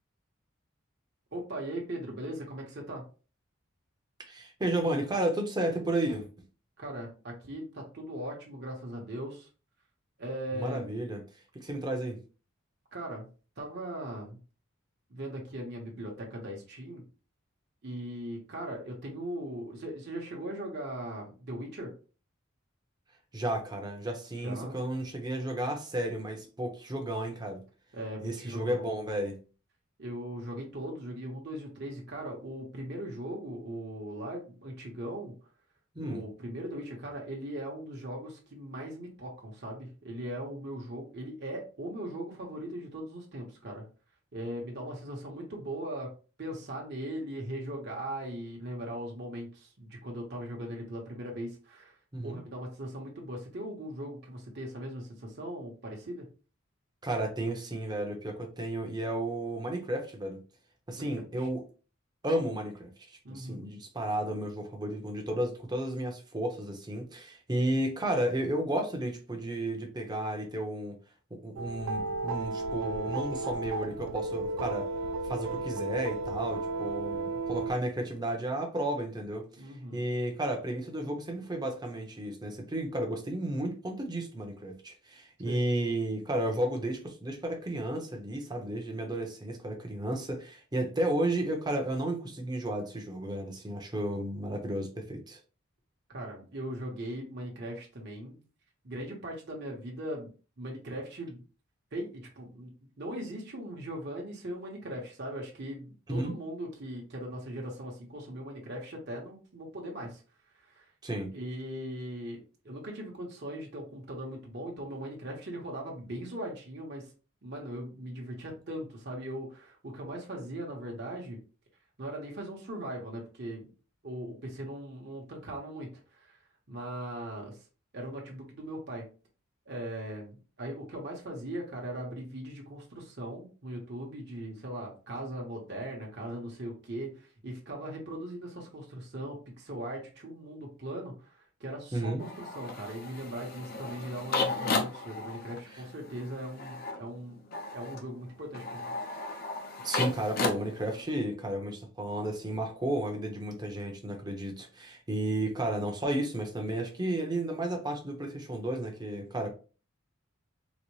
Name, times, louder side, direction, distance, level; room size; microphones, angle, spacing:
voice 1, 1.3-3.0 6.8-9.5 10.2-10.9 12.9-13.3 13.6-14.4 15.1-17.0 17.8-21.9 24.4-24.8 27.9-28.9 30.0-35.3 36.0-43.8 44.3-46.1 46.4-52.0 52.2-56.3 61.0-61.5 63.2-63.7 79.6-80.0 85.5-85.6 96.1-98.4 98.8-100.3 100.6-101.4 101.9-102.7 103.0-110.2 110.6-110.9 111.3-112.4 112.6-117.1 117.4-121.4 122.0-123.7 124.0-126.4 126.7-127.6 127.9-129.0 129.7-147.4 147.7-148.9, right 1 dB, 55° right, 0.9 m, -39 dB
voice 2, 4.3-6.3 10.5-11.2 11.5-12.2 23.3-27.6 28.2-29.4 35.9-36.3 52.1-52.4 57.0-60.4 60.9-61.6 62.2-71.0 71.3-74.9 75.2-95.4 106.1-106.3 111.0-111.3 141.9-142.2 145.7-145.8 149.8-159.5, right 1 dB, 20° right, 0.7 m, -33 dB
sound 1, 71.6-77.7, right 2 dB, 80° right, 0.3 m, -34 dB
sound 2, 142.2-151.0, left 3 dB, 45° left, 0.5 m, -35 dB
4.0 x 2.1 x 3.1 m
head